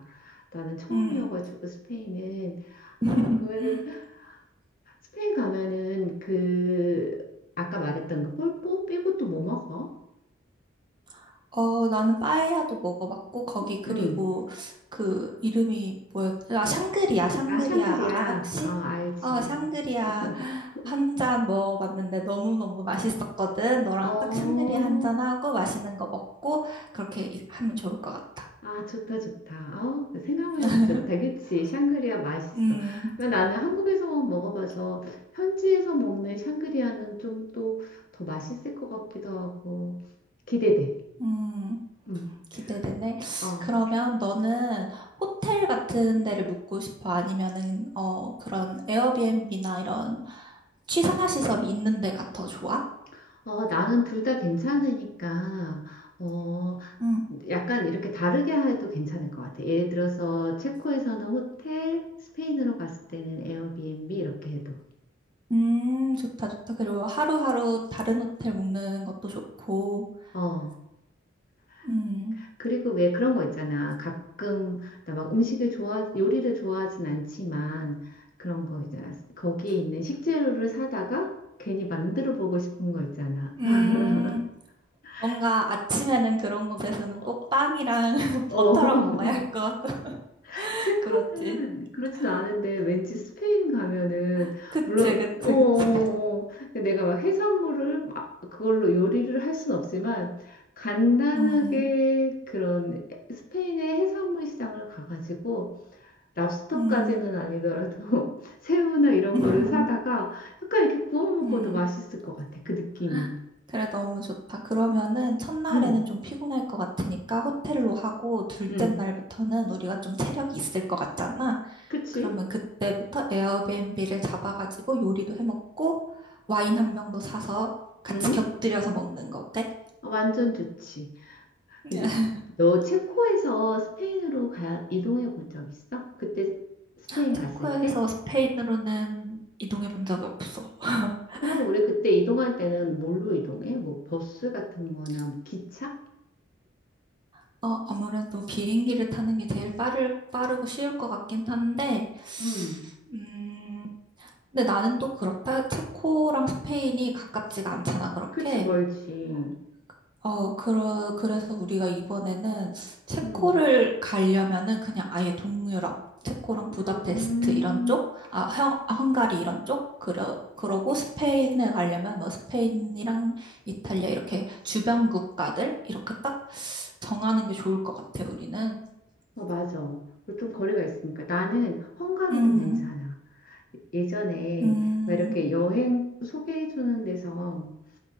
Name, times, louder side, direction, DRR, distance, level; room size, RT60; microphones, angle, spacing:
voice 1, 0.0-4.4 5.1-7.2 7.6-9.9 13.9-14.2 17.5-19.7 20.1-20.4 20.7-21.0 24.0-25.1 28.6-32.5 32.8-40.0 40.5-40.9 42.1-42.3 43.4-43.7 53.5-56.9 57.3-62.0 62.4-64.8 70.3-70.8 72.6-78.0 78.4-81.3 81.6-84.4 85.0-85.4 88.5-89.5 90.4-95.1 95.4-98.3 98.5-103.0 103.3-105.7 106.4-113.4 115.7-116.0 118.7-118.9 121.9-122.3 128.1-128.4 130.0-131.4 131.7-132.1 132.6-136.5 137.1-138.0 141.4-145.9 152.4-152.8 158.5-159.6 163.2-163.5 166.7-168.0 179.4-180.0 180.3-183.1 183.5-183.6 183.9-184.7 185.1-187.7, left 1 dB, 45° left, 1 dB, 1.4 m, -28 dB
voice 2, 0.9-1.2 3.0-3.8 11.2-18.7 19.2-26.1 26.4-28.5 30.6-31.0 32.5-33.1 41.2-41.8 42.5-50.6 50.9-52.8 57.0-57.2 65.5-70.0 71.8-72.4 83.6-84.4 85.2-88.4 88.7-90.2 90.6-91.6 92.1-92.3 94.4-95.6 95.9-96.0 101.3-101.8 106.7-107.2 109.3-109.9 111.4-111.8 113.1-113.3 113.7-121.8 122.2-126.0 126.2-127.7 128.0-129.6 131.8-132.4 137.1-137.2 137.6-141.6 147.6-152.8 153.1-153.9 154.2-158.7 160.2-165.9 166.2-178.8 182.3-182.8 184.6-185.3, right 1 dB, 25° right, 2 dB, 1.2 m, -28 dB
11.5 x 5.2 x 4.2 m, 0.85 s
head